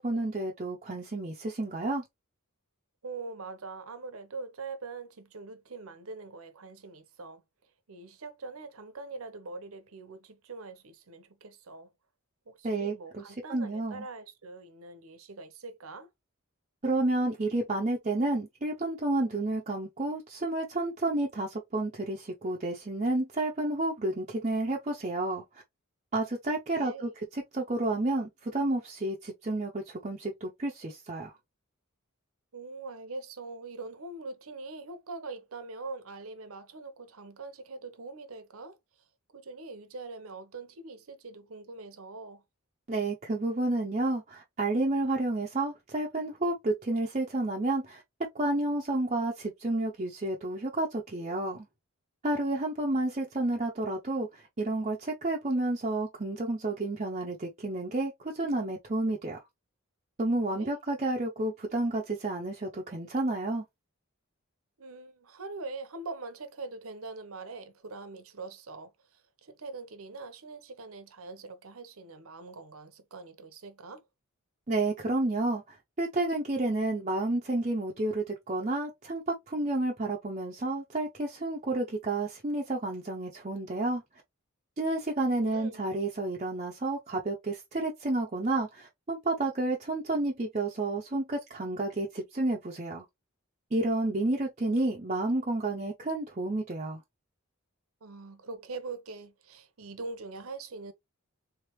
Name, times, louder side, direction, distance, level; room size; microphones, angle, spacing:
voice 1, 0.0-2.0 12.6-13.2 13.5-14.1 16.8-25.4 26.1-31.3 42.9-48.0 48.3-51.7 52.2-59.4 60.2-63.6 74.7-84.0 84.8-93.0 93.7-97.0, right 2 dB, 35° right, 0.6 m, -30 dB
voice 2, 3.0-7.4 7.9-11.9 12.5-16.1 26.7-27.1 32.5-38.8 39.3-42.4 60.5-60.7 64.8-74.0 85.4-85.8 98.0-100.9, right 3 dB, 80° right, 0.9 m, -43 dB
3.6 x 3.4 x 3.1 m
head